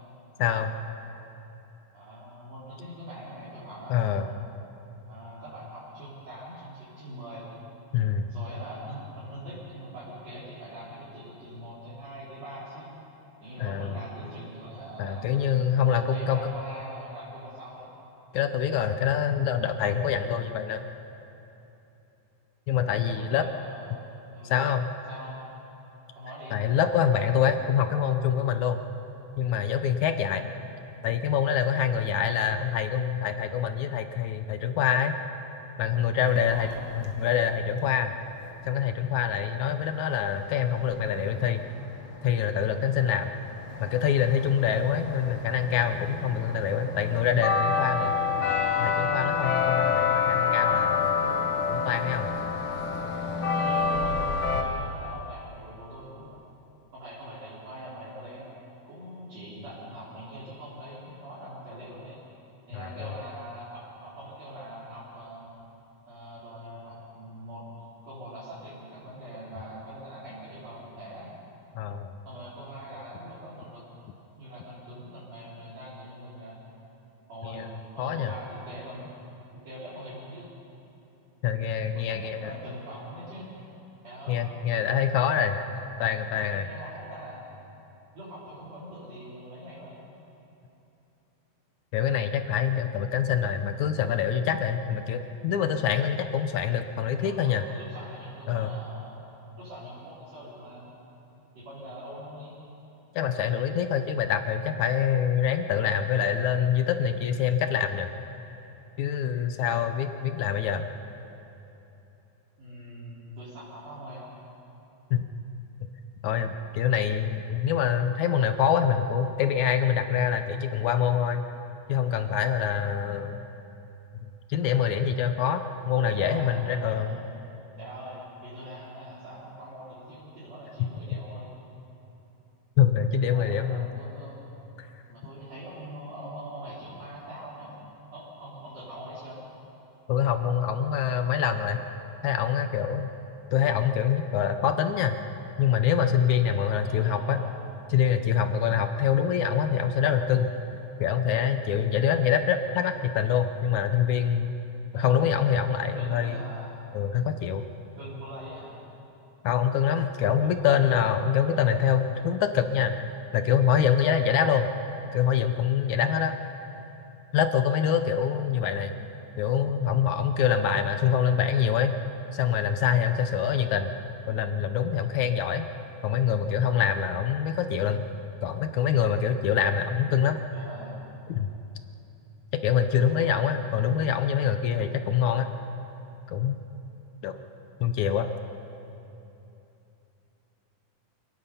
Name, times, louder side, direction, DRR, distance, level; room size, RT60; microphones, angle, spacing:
voice 1, 0.4-0.7 3.9-4.3 7.9-8.2 13.6-14.0 15.0-16.5 18.3-20.9 22.7-23.5 24.4-24.9 26.5-28.8 29.4-30.5 31.0-35.2 35.8-36.7 36.9-38.1 38.7-41.7 42.2-43.3 43.8-48.1 48.8-51.1 51.7-52.3 62.7-63.1 71.8-72.1 77.4-77.7 78.0-78.3 81.4-82.5 84.3-85.6 86.0-86.7 91.9-97.6 98.5-98.7 103.2-108.1 109.0-110.9 115.1-115.2 116.2-121.5 121.9-123.4 124.2-127.2 132.8-133.9 134.8-134.9 140.1-141.8 142.2-143.1 143.5-145.2 145.6-147.4 147.9-150.5 151.0-154.6 154.9-156.4 156.9-157.7 159.4-162.9 163.3-164.7 165.1-166.3 167.3-169.0 169.4-171.9 172.3-174.0 174.3-175.7 176.0-178.1 178.4-180.4 181.3-181.5 182.5-185.5 186.3-186.6 187.2-187.3 187.8-188.3, left 8 dB, 75° left, 8 dB, 1.9 m, -25 dB
voice 2, 1.9-4.4 5.1-7.5 8.3-12.9 13.4-15.5 15.8-17.9 23.0-24.0 24.3-24.6 25.1-25.4 26.1-26.6 30.2-30.5 32.0-32.2 36.2-36.8 47.4-48.4 53.5-56.4 56.9-58.5 58.8-62.2 62.7-65.5 66.1-71.3 72.2-73.8 74.4-76.6 77.3-79.2 79.6-80.5 81.9-83.5 84.0-84.7 86.5-87.4 88.1-89.9 97.2-99.2 99.6-100.9 101.5-102.6 112.6-114.2 126.0-127.3 127.8-131.5 133.3-134.3 135.1-137.7 138.1-139.4 146.8-147.5 151.3-151.5 154.9-155.3 155.8-156.8 158.0-158.8 168.6-168.9 180.5-180.9 182.9-183.5, equal, 50° right, -10 dB, 5.1 m, -42 dB
sound 1, 36.2-37.1 40.1-40.2 40.4-54.6, left 6 dB, 50° left, 1.9 m, -28 dB
28.0 x 18.0 x 5.5 m, 3.0 s
omnidirectional pair, 4.0 m